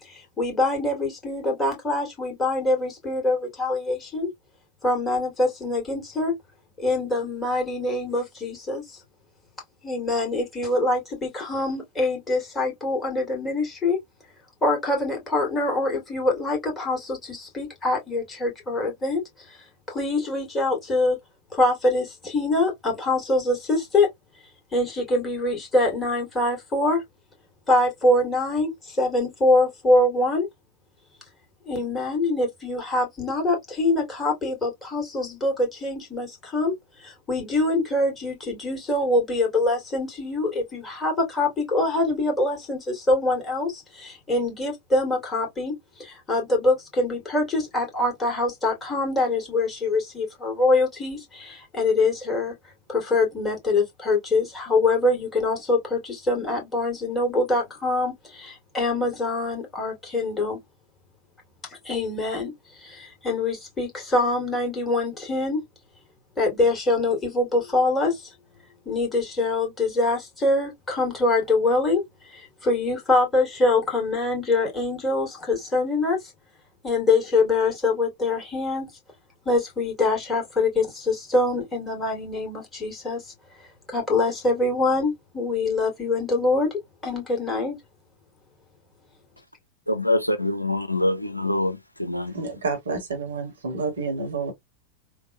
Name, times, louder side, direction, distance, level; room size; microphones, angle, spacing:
voice 1, 0.1-4.3 4.8-6.3 6.8-9.0 9.8-14.0 14.6-19.2 19.5-19.6 19.9-21.2 21.5-24.1 24.7-27.0 27.7-30.5 31.7-36.8 37.0-52.5 52.9-60.6 61.8-62.5 62.8-65.6 66.4-68.3 68.9-72.0 72.3-76.2 76.8-78.9 79.5-83.2 83.9-86.7 87.0-87.8, left 2 dB, 15° left, 1.9 m, -24 dB
voice 2, 89.9-92.4, left 1 dB, 90° left, 0.4 m, -25 dB
voice 3, 92.3-94.5, right 4 dB, 70° right, 1.2 m, -29 dB
3.4 x 2.1 x 2.5 m
figure-of-eight pair, 90°, 0 cm